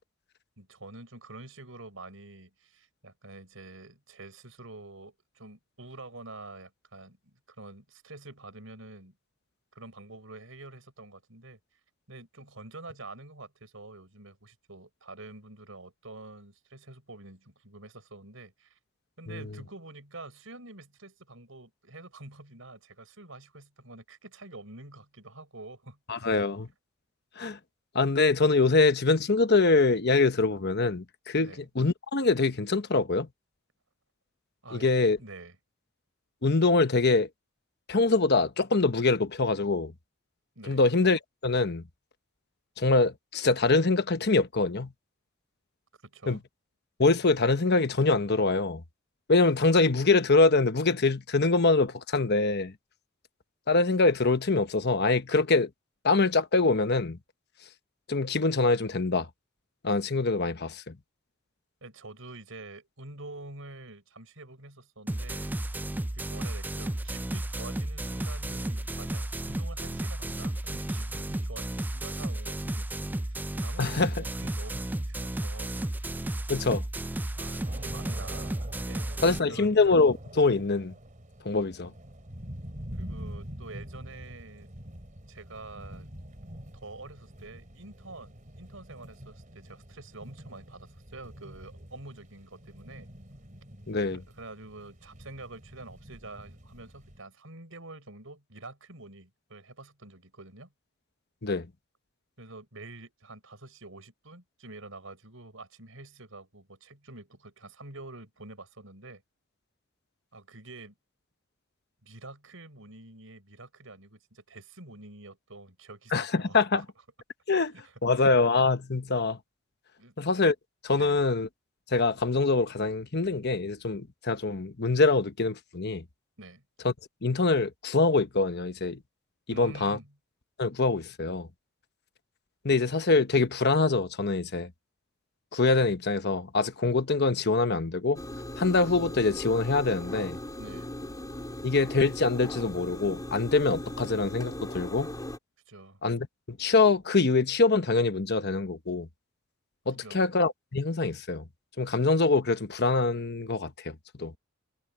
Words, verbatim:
음 저는 좀 그런 식으로 많이 약간 이제 제 스스로 좀 우울하거나 약간 그런 스트레스를 받으면은 그런 방법으로 해결했었던 것 같은데 근데 좀 건전하지 않은 것 같아서 요즘에 혹시 좀 다른 분들은 어떤 스트레스 해소법이 있는지 좀 궁금했었었는데 근데 음, 듣고 보니까 수연님의 스트레스 방법 해소 방법이나 제가 술 마시고 했었던 거는 크게 차이가 없는 것 같기도 하고 맞아요. 아, 근데 저는 요새 주변 친구들 이야기를 들어보면은 그 네. 그냥 운동하는 게 되게 괜찮더라고요. 아, 이게 네. 운동을 되게 평소보다 조금 더 무게를 높여가지고 좀 네. 더 힘들게 하면은 정말 진짜 다른 생각할 틈이 없거든요. 그렇죠. 머릿속에 다른 생각이 전혀 안 들어와요. 왜냐면 당장 이 무게를 들어야 되는데 무게 들, 드는 것만으로 벅찬데 다른 생각이 들어올 틈이 없어서 아예 그렇게 땀을 쫙 빼고 오면은 좀 기분 전환이 좀 된다. 라는 친구들도 많이 봤어요. 네, 저도 이제 운동을 잠시 해보긴 했었었는데 그 뭐라 해야 되지? 좀 기분이 좋아지는 순간이 만약 운동을 한 시간 한다 하면 기분이 좋아지는 순간이 오거든요. 나머지 시간이 너무 힘들어서 그렇죠. 아 맞다 이게 사실상 그런 힘듦으로 고통을 잇는 방법이죠. 그리고 또 예전에 제가 더 어렸었을 때 인턴 인턴 생활했었을 때 제가 스트레스를 엄청 많이 받았었어요. 그 업무적인 것 때문에. 네. 그- 그래가지고 잡생각을 최대한 없애자 하면서 그때 한 삼 개월 정도 미라클 모닝을 해봤었던 적이 있거든요. 네. 그래서 매일 한 다섯 시 오십 분쯤에 일어나가지고 아침 헬스 가고 뭐 책 좀 읽고 그렇게 한 삼 개월을 보내봤었는데 아 그게 미라클 모닝의 미라클이 아니고 진짜 데스 모닝이었던 기억이 있어서 맞아요. 아, 진짜. 사실 네, 저는 제가 감정적으로 가장 힘든 게 이제 좀 제가 좀 문제라고 느끼는 부분이 네, 전 인턴을 구하고 있거든요. 이제 이번 방학을 음, 구하고 있어요. 근데 이제 사실 되게 불안하죠. 저는 이제 구해야 되는 입장에서 아직 공고 뜬 건 지원하면 안 되고 한 달 후부터 이제 지원을 해야 되는데 네, 이게 될지 안 될지도 모르고 안 되면 어떡하지라는 생각도 들고 그죠, 안 되면 취업 그 이후에 취업은 당연히 문제가 되는 거고 어떻게 그죠. 할까라는 고민이 항상 있어요. 좀 감정적으로 그래 좀 불안한 것 같아요. 저도.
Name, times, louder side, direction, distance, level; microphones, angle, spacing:
voice 1, 0.6-9.1 9.7-11.6 12.1-18.8 19.2-26.0 31.4-31.6 34.6-34.9 35.2-35.6 40.5-40.8 46.0-46.4 61.8-65.5 66.1-75.9 77.4-79.8 82.9-84.7 85.3-86.1 86.7-93.1 94.1-100.7 102.4-109.2 110.3-111.0 112.0-116.8 117.7-118.2 120.0-120.2 120.9-121.2 126.4-126.6 129.5-130.1 140.6-140.9 145.7-146.0 149.9-150.2, right 2 dB, 70° right, 6.5 m, -47 dB
voice 2, 26.1-26.7 27.4-27.6 27.9-33.3 34.7-35.2 36.4-37.3 37.9-39.9 40.7-41.8 42.8-44.9 46.3-46.4 47.0-48.8 49.3-52.7 53.7-55.7 56.0-57.2 58.1-59.3 59.8-60.9 73.8-74.1 76.5-76.8 79.2-80.9 81.4-81.9 93.9-94.2 101.4-101.7 116.1-116.8 117.5-117.7 118.0-119.4 120.2-120.5 120.8-121.5 121.9-126.0 126.8-126.9 127.2-129.0 129.6-130.0 130.6-131.5 132.6-134.7 135.5-138.2 138.6-140.4 141.6-145.1 146.0-149.1 149.9-151.5 151.8-154.3, left 3 dB, 50° left, 1.1 m, -24 dB
sound 1, 65.1-79.4, right 1 dB, 10° right, 0.4 m, -33 dB
sound 2, 77.3-97.2, equal, 40° right, 3.5 m, -46 dB
sound 3, 138.1-145.4, left 1 dB, 15° left, 3.8 m, -39 dB
head